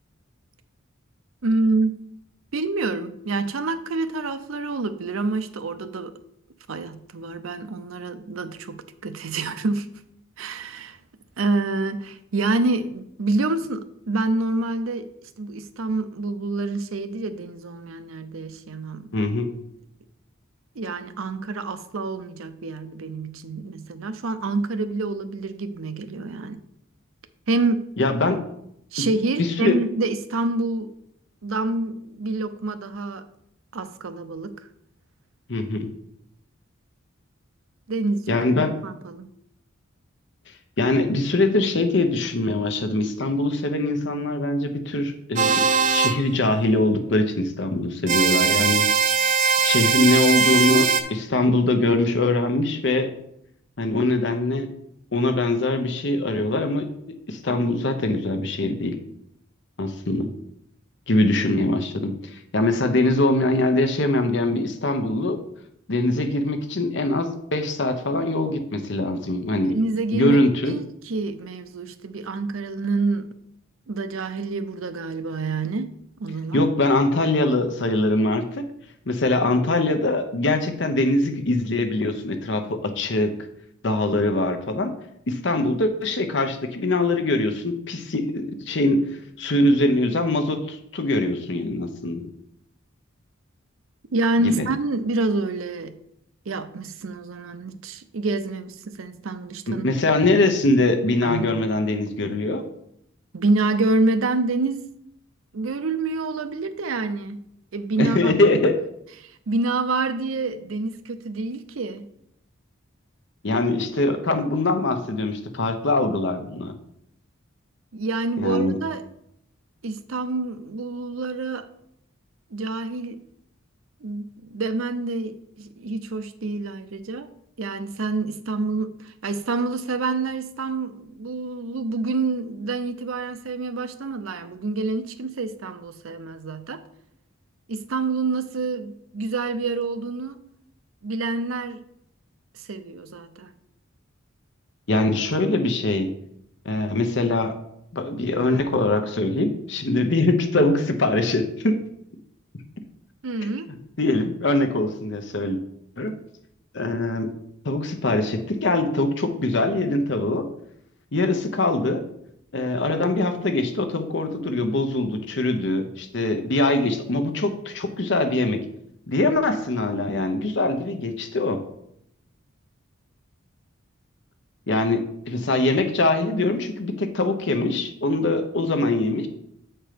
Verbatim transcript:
Hmm, bilmiyorum. Yani Çanakkale tarafları olabilir ama işte orada da fay hattı var. Ben onlara da çok dikkat ediyorum. Ee, yani biliyor musun ben normalde işte bu İstanbulluların şeyidir ya deniz olmayan yerde yaşayamam. Hı hı. Yani Ankara asla olmayacak bir yerdi benim için mesela. Şu an Ankara bile olabilir gibime geliyor yani. Hem Ya ben bir şehir süre hem de İstanbul'dan bir lokma daha az kalabalık. hı hı. Deniz yok. Yani Ne ben yapalım? yani bir süredir şey diye düşünmeye başladım. İstanbul'u seven insanlar bence bir tür e, şehir cahili oldukları için İstanbul'u seviyorlar. Yani şehrin ne olduğunu İstanbul'da görmüş, öğrenmiş ve hani o nedenle ona benzer bir şey arıyorlar ama İstanbul zaten güzel bir şehir değil aslında gibi düşünmeye başladım. Ya mesela deniz olmayan yerde yaşayamam diyen bir İstanbullu denize girmek için en az beş saat falan yol gitmesi lazım. Hani Denize girmek görüntü. değil ki mevzu işte bir Ankaralı'nın da cahilliği burada galiba yani o zaman. Yok, ben Antalyalı sayılırım artık. Mesela Antalya'da gerçekten denizi izleyebiliyorsun. Etrafı açık, dağları var falan. İstanbul'da şey karşıdaki binaları görüyorsun. Pis şeyin suyun üzerine yüzen mazotu görüyorsun yani aslında Yani gibi. sen biraz öyle yapmışsın o zaman. Hiç gezmemişsin sen İstanbul'u hiç Mesela tanımadın. neresinde bina görmeden deniz görülüyor? Bina görmeden deniz görülmüyor olabilir de yani. E, bina bina var diye deniz kötü değil ki. Yani işte tam bundan bahsediyorum, işte farklı algılar bunlar. Yani bu Yani arada İstanbullulara cahil demen de hiç hoş değil ayrıca. Yani sen İstanbul, ya İstanbul'u sevenler İstanbul'u bugünden itibaren sevmeye başlamadılar. Yani bugün gelen hiç kimse İstanbul'u sevmez zaten. İstanbul'un nasıl güzel bir yer olduğunu bilenler seviyor zaten. Yani şöyle bir şey, e, mesela bir örnek olarak söyleyeyim. Şimdi bir bir tavuk sipariş ettim. Hı. Diyelim örnek olsun diye söylüyorum. E, Tavuk sipariş ettik. Geldi tavuk, çok güzel, yedin tavuğu. Yarısı kaldı. E, aradan bir hafta geçti. O tavuk orada duruyor. Bozuldu, çürüdü. İşte bir ay geçti. Ama bu çok çok güzel bir yemek. Diyemezsin hala yani. Güzeldi ve geçti o. Yani mesela yemek cahili diyorum çünkü bir tek tavuk yemiş. Onu da o zaman yemiş.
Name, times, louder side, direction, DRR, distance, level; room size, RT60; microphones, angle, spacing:
voice 1, 1.4-1.9 2.5-6.1 6.7-9.9 10.4-11.0 11.4-19.1 20.8-26.6 27.5-27.8 28.9-30.9 31.4-33.2 33.7-34.5 37.9-39.3 69.6-73.3 73.9-75.9 76.2-76.6 94.1-96.0 96.5-99.8 101.2-101.6 103.3-104.9 105.5-107.4 107.7-108.3 109.2-112.0 117.9-119.0 119.8-121.7 122.5-123.2 124.0-127.3 127.6-136.8 137.7-140.4 141.0-141.8 142.6-143.5 153.2-153.7, right 3 dB, 80° right, 11 dB, 0.6 m, -27 dB
voice 2, 19.1-19.5 28.0-28.4 29.0-29.1 29.4-29.7 35.5-35.9 38.3-38.7 40.8-48.9 49.6-53.1 53.8-54.7 55.1-56.9 57.3-59.0 59.8-60.3 61.1-65.4 65.9-69.8 70.1-70.7 76.5-78.6 79.1-83.3 83.8-84.9 85.3-89.0 89.4-92.3 94.4-94.7 99.7-102.6 108.0-108.8 113.4-116.8 118.4-118.8 144.9-146.1 146.6-147.5 147.9-151.8 154.0-155.6 156.0-156.1 156.7-157.3 157.6-160.4 161.1-162.0 162.5-168.6 169.1-171.6 174.7-179.3, left 2 dB, 60° left, 7 dB, 0.9 m, -22 dB
sound 1, 45.4-46.1 48.1-51.0, right 5 dB, 35° right, 0.5 m, -20 dB
7.6 x 4.5 x 5.1 m, 0.74 s
head